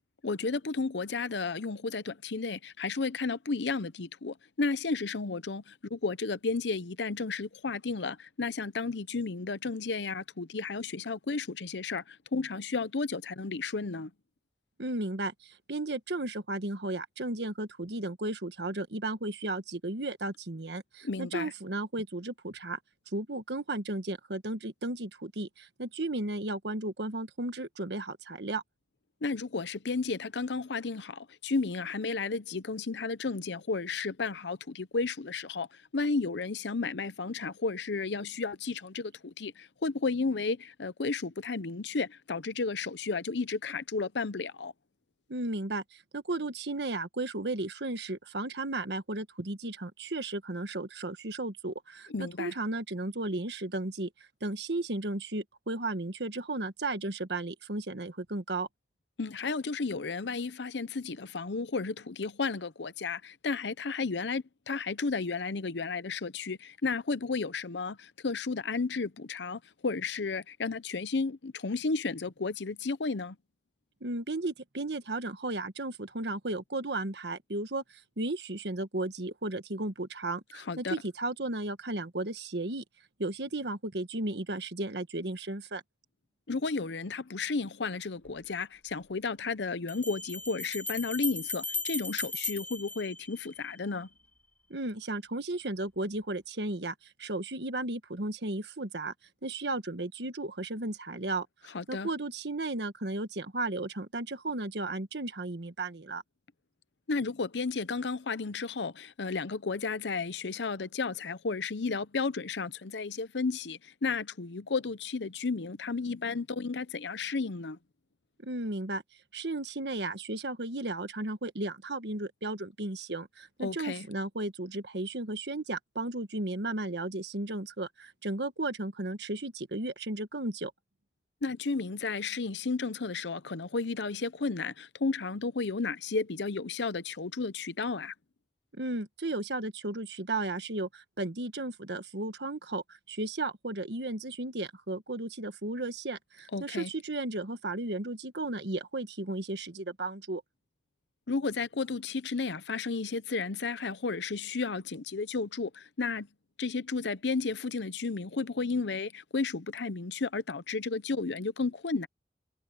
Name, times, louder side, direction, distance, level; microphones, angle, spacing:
voice 1, 0.2-14.1 21.0-21.5 29.2-44.7 52.1-52.5 59.2-73.4 80.5-81.0 86.5-94.1 101.7-102.1 107.1-117.8 123.6-124.0 131.4-138.1 146.5-146.9 151.3-156.3 156.6-162.1, left 4 dB, 85° left, 0.8 m, -33 dB
voice 2, 14.8-22.8 23.1-28.6 45.3-54.1 54.4-58.7 74.0-77.8 78.2-82.8 83.2-85.8 94.7-96.9 97.2-99.1 99.4-106.2 118.4-119.0 119.3-130.7 138.8-150.4, right 2 dB, 75° right, 1.5 m, -34 dB
sound 1, 88.3-88.4 89.9-93.8, left 3 dB, 10° left, 0.4 m, -37 dB
head